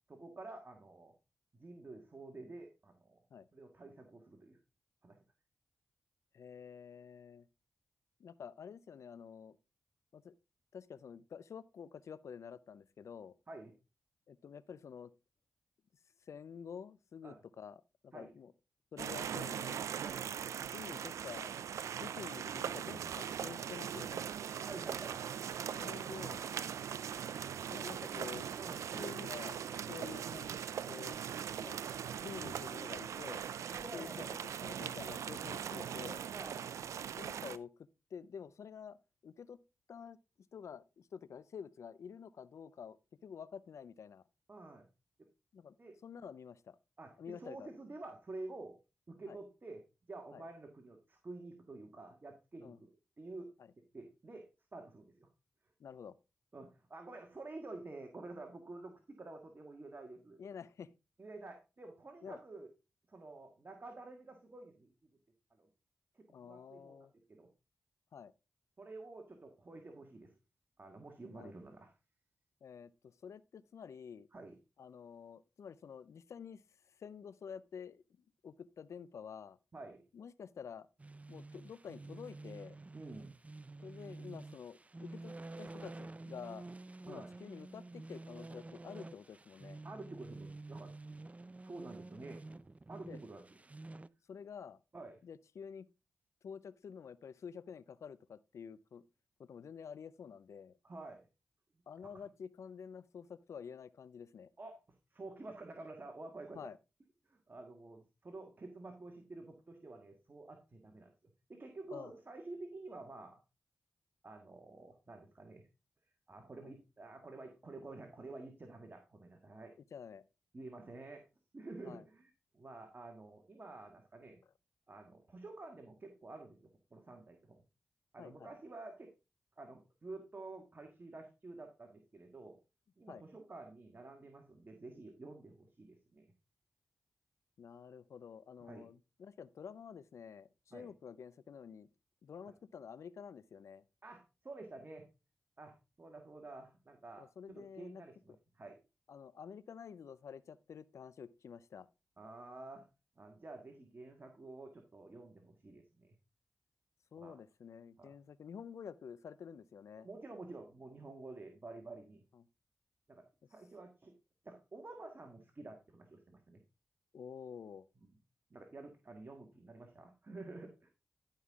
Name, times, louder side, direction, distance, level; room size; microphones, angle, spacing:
voice 1, 0.1-1.1 1.5-3.2 3.5-4.6 5.0-5.2 13.5-13.7 17.2-17.4 18.1-18.3 20.0-20.2 24.6-25.2 25.8-25.9 26.2-26.3 28.1-28.3 28.6-28.9 33.7-34.3 36.3-36.7 44.5-44.9 45.8-46.0 47.0-48.8 49.1-49.8 50.1-52.9 53.2-53.5 53.9-55.3 56.5-60.4 61.2-62.7 63.1-64.9 65.5-65.7 66.1-67.5 68.8-70.3 70.8-71.9 74.3-74.6 79.7-80.0 82.9-83.3 87.1-87.3 89.8-91.0 91.6-92.4 92.9-93.6 94.9-95.2 100.8-101.3 102.0-102.3 104.6-104.8 105.1-106.7 107.3-111.1 111.5-113.4 114.2-115.7 116.3-119.7 120.5-121.3 121.5-124.4 124.9-127.6 128.1-129.1 129.6-132.6 133.0-136.3 138.6-138.9 140.7-140.9 142.5-142.6 144.0-145.1 145.6-148.8 152.2-152.9 153.2-156.1 157.2-157.4 158.0-158.2 160.0-162.2 163.1-163.3 163.5-164.2 164.4-166.6 168.5-170.9, right 2 dB, 45° right, 1.6 m, -50 dB
voice 2, 6.3-7.5 8.2-9.6 10.1-10.3 10.7-13.3 14.3-15.1 16.3-18.5 18.9-19.8 20.6-21.5 22.0-24.2 25.8-26.4 27.7-28.5 28.9-29.6 29.9-31.2 31.6-33.5 33.9-34.3 34.6-36.2 37.0-37.7 38.1-39.0 39.2-39.6 39.9-40.2 40.5-43.0 43.2-44.2 45.5-45.8 46.0-46.8 47.2-47.7 49.3-49.4 50.3-50.4 52.6-52.8 55.8-56.2 60.4-60.9 62.2-62.4 66.3-67.1 68.1-68.3 71.3-71.5 72.6-74.3 74.8-76.6 77.0-78.0 78.4-79.6 80.1-80.9 81.3-82.8 83.8-86.7 87.1-89.8 93.0-93.2 94.3-94.8 95.2-95.9 96.4-99.0 99.4-100.8 101.9-104.5 106.5-106.8 111.9-112.1 116.6-116.7 119.9-120.3 121.8-122.0 128.2-128.5 133.1-133.2 137.6-141.9 142.2-143.8 147.2-148.0 149.1-151.9 157.1-160.1 162.3-162.4 167.1-167.8, left 7 dB, 75° left, 0.5 m, -49 dB
sound 1, 19.0-37.6, right 8 dB, 85° right, 0.4 m, -40 dB
sound 2, 81.0-94.1, right 2 dB, 25° right, 0.5 m, -49 dB
11.5 x 5.5 x 3.6 m
cardioid pair, 45°, 5 cm